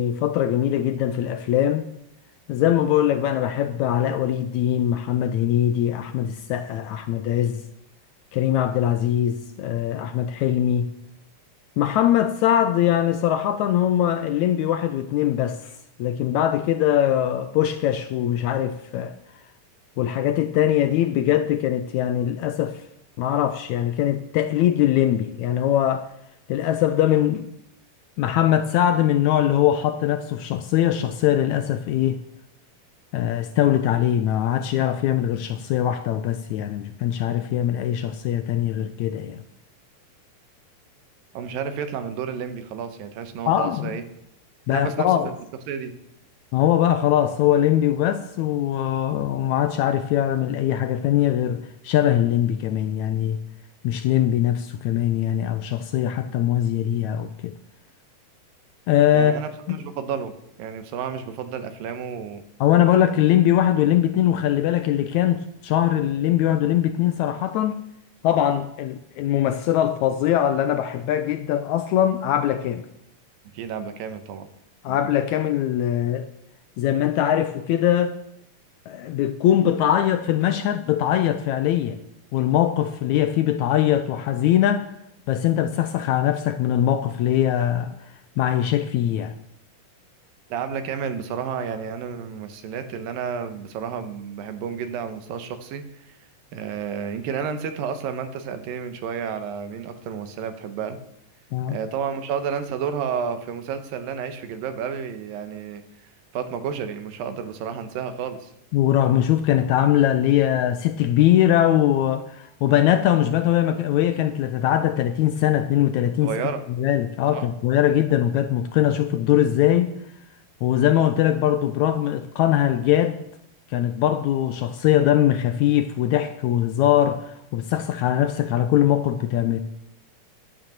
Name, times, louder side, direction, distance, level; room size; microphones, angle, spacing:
voice 1, 0.0-1.9 2.5-7.6 8.3-10.9 11.8-15.7 16.0-19.1 20.0-22.8 23.2-26.1 26.5-27.5 28.2-32.2 33.1-39.4 43.5-43.9 44.7-45.3 46.5-53.4 53.8-57.5 58.9-59.4 59.7-59.8 62.6-67.8 68.2-72.8 74.8-76.3 76.8-78.2 78.9-82.0 82.3-84.9 85.3-88.0 88.4-89.3 101.5-101.8 108.7-116.3 116.8-119.9 120.6-123.2 123.7-129.6, left 11 dB, 80° left, 1.6 m, -21 dB
voice 2, 41.3-44.0 44.7-45.1 45.7-45.9 59.1-60.3 60.6-62.4 73.4-74.5 74.9-75.0 90.5-96.2 96.5-101.0 101.7-105.8 106.3-108.5 116.2-116.6 117.3-117.5, right 7 dB, 90° right, 2.8 m, -31 dB
11.0 x 9.2 x 7.2 m
omnidirectional pair, 3.9 m